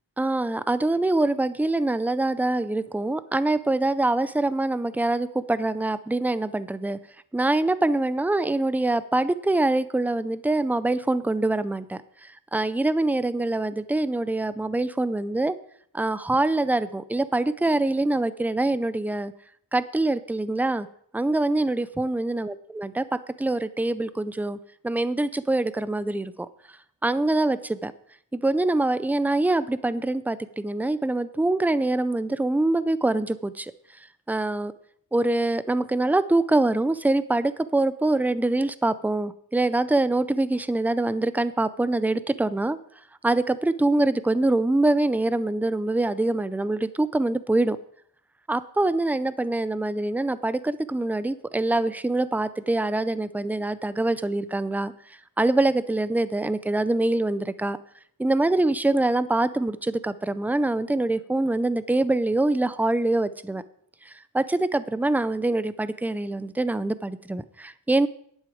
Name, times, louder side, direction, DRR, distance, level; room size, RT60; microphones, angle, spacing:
voice 1, 0.2-7.0 7.3-15.6 15.9-19.3 19.7-20.9 21.1-24.6 24.8-26.5 27.0-27.9 28.3-33.7 34.3-34.7 35.1-42.8 43.2-47.8 48.5-54.9 55.4-57.8 58.2-63.6 64.1-68.1, right 2 dB, 5° right, 15 dB, 0.4 m, -24 dB
10.5 x 9.3 x 5.0 m, 0.63 s
wide cardioid pair, 175°, 44 cm